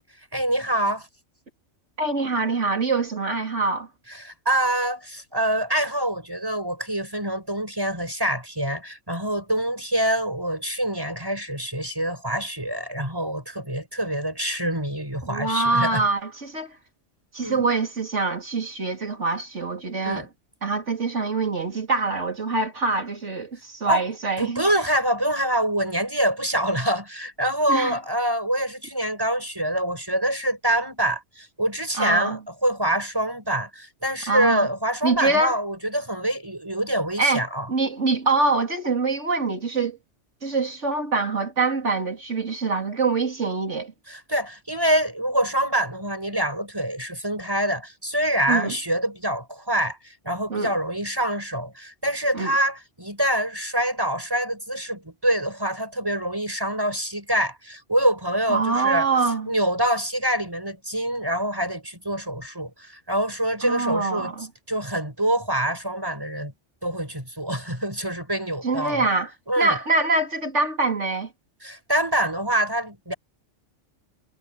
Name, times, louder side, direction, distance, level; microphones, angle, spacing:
voice 1, 0.3-1.1 4.2-16.0 17.4-17.6 20.0-20.3 23.8-24.0 24.4-37.7 44.1-59.1 59.5-64.3 64.7-66.5 66.8-69.0 69.5-69.8 71.6-73.1, right 1 dB, 20° right, 6.8 m, -25 dB
voice 2, 2.0-3.9 15.3-16.8 17.3-20.3 20.6-24.6 27.7-28.0 32.0-32.4 34.3-34.7 35.0-35.6 37.2-40.0 40.4-43.9 48.5-48.8 50.5-50.7 52.3-52.6 58.5-59.5 63.6-64.5 68.6-71.3, right 3 dB, 70° right, 3.8 m, -24 dB
omnidirectional pair, 1.3 m